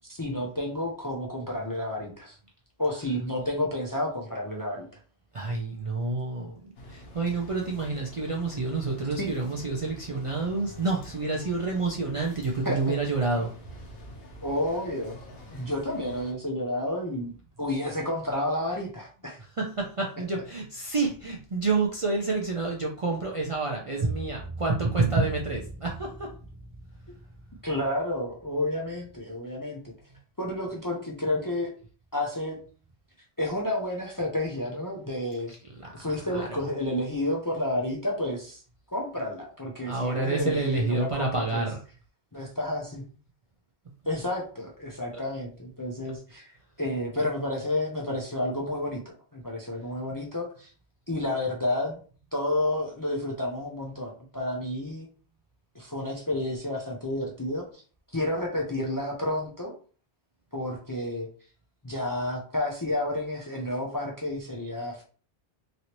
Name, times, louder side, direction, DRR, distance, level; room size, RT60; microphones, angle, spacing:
voice 1, 0.1-2.4 2.8-4.9 9.2-9.3 12.6-13.0 14.4-15.2 15.5-19.4 27.6-29.9 30.4-31.7 32.1-32.6 33.4-35.5 35.9-38.6 38.9-41.6 42.3-43.0 44.0-46.5 46.8-49.0 49.3-50.7 51.1-52.0 52.3-55.1 55.7-57.8 58.1-59.7 60.5-61.3 61.8-65.0, left 1 dB, 25° left, -1 dB, 0.5 m, -30 dB
voice 2, 5.3-6.6 6.9-13.5 19.6-26.3 36.3-36.6 39.9-41.7, right 3 dB, 45° right, -1 dB, 0.4 m, -28 dB
sound 1, 6.7-16.3, left 1 dB, 70° left, 1.0 m, -47 dB
3.1 x 2.6 x 2.9 m, 0.40 s
omnidirectional pair, 1.1 m